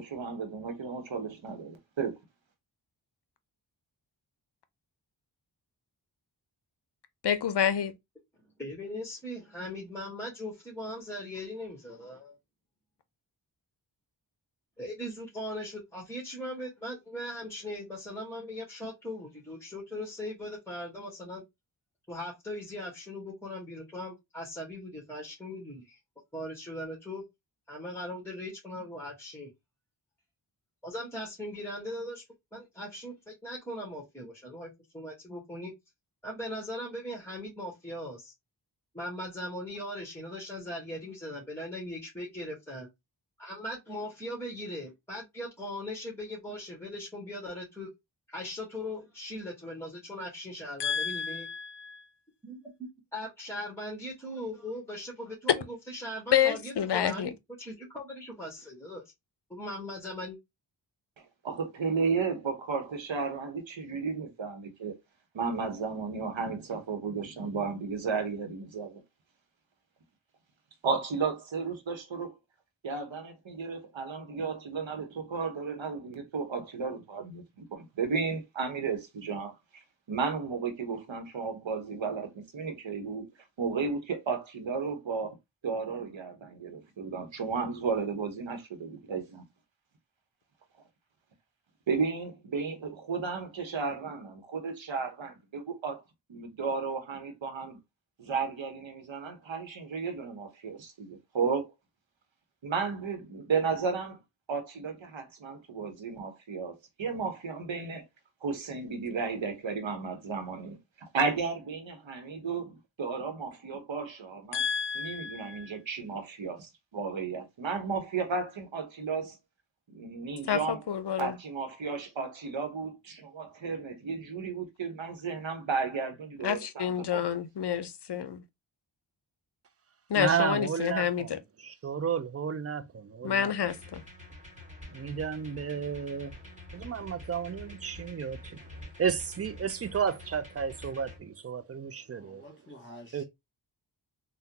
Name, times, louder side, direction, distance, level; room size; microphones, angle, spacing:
voice 1, 0.0-2.1 61.4-64.9 65.3-69.0 70.8-72.4 72.8-79.5 80.1-83.3 83.6-85.4 85.6-89.4 91.9-96.0 96.3-97.8 98.2-101.7 102.6-104.2 104.5-108.0 108.4-114.6 114.9-119.4 119.9-120.8 121.2-127.2, right 5 dB, 75° right, 0.9 m, -33 dB
voice 2, 7.2-7.9 50.8-52.0 56.3-57.3 114.5-115.7 120.5-121.4 126.4-127.8 128.1-128.4 130.1-131.4 133.2-134.0, left 9 dB, 60° left, 0.6 m, -29 dB
voice 3, 8.6-12.4 14.8-21.4 22.1-26.0 26.3-27.3 27.7-29.5 30.8-32.2 32.5-35.7 36.2-38.3 38.9-42.9 43.4-47.9 48.3-51.5 52.4-57.3 57.6-59.0 59.5-60.4, left 1 dB, 5° left, 1.2 m, -39 dB
voice 4, 130.2-131.3 131.6-133.5 134.9-136.4 136.7-142.4 143.1-143.2, right 7 dB, 35° right, 0.4 m, -32 dB
sound 1, 133.6-141.2, left 1 dB, 15° right, 1.6 m, -47 dB
voice 5, 142.1-143.2, equal, 25° left, 1.5 m, -49 dB
3.6 x 2.2 x 2.8 m
wide cardioid pair, 55°, 46 cm